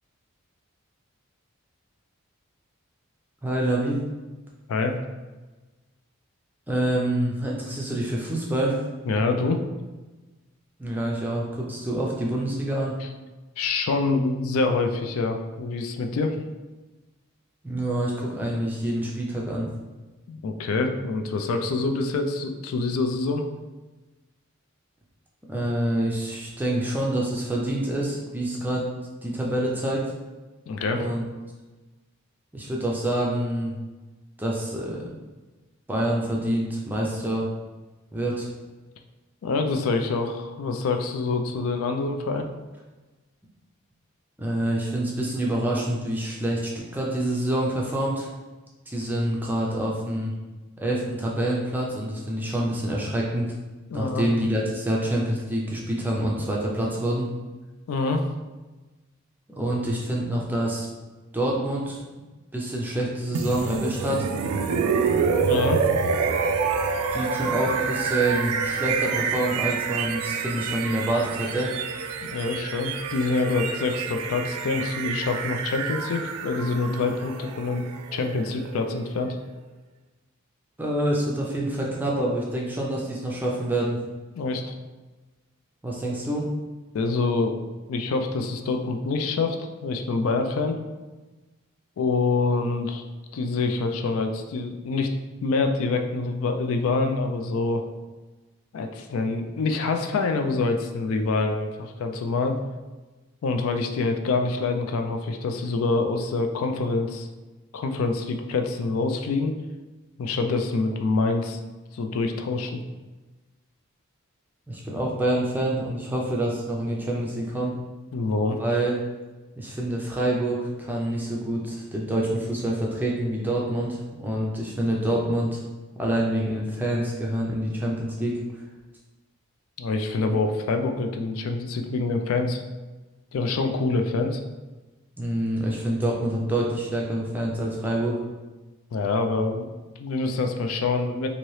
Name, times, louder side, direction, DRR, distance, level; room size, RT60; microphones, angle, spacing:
voice 1, 3.4-4.0 6.7-8.7 10.8-12.9 17.6-19.7 25.5-28.8 29.2-30.0 30.9-31.2 32.5-33.8 34.4-35.1 35.9-37.5 38.1-38.5 44.4-48.3 48.9-50.3 50.8-53.5 53.9-57.3 59.5-60.9 61.3-62.0 62.5-64.3 67.1-71.7 80.8-84.0 85.8-86.5 114.7-117.7 118.6-119.0 119.6-125.6 125.9-128.4 135.2-138.2, right 1 dB, 10° right, -3 dB, 0.4 m, -26 dB
voice 2, 9.1-9.6 13.6-16.4 20.3-23.4 30.7-31.0 39.4-42.5 53.9-54.3 57.9-58.3 65.4-65.8 72.2-77.8 78.1-79.4 84.4-84.7 86.9-87.6 87.9-90.8 92.0-93.0 93.3-95.1 95.4-97.8 98.7-102.6 103.4-107.3 107.7-109.5 110.2-111.6 111.9-112.8 118.1-118.6 129.8-132.6 133.3-134.4 138.9-139.7 139.9-141.3, left 3 dB, 75° left, 5 dB, 0.3 m, -26 dB
sound 1, 63.3-79.2, right 5 dB, 90° right, 0.3 m, -27 dB
2.9 x 2.7 x 3.1 m, 1.2 s
head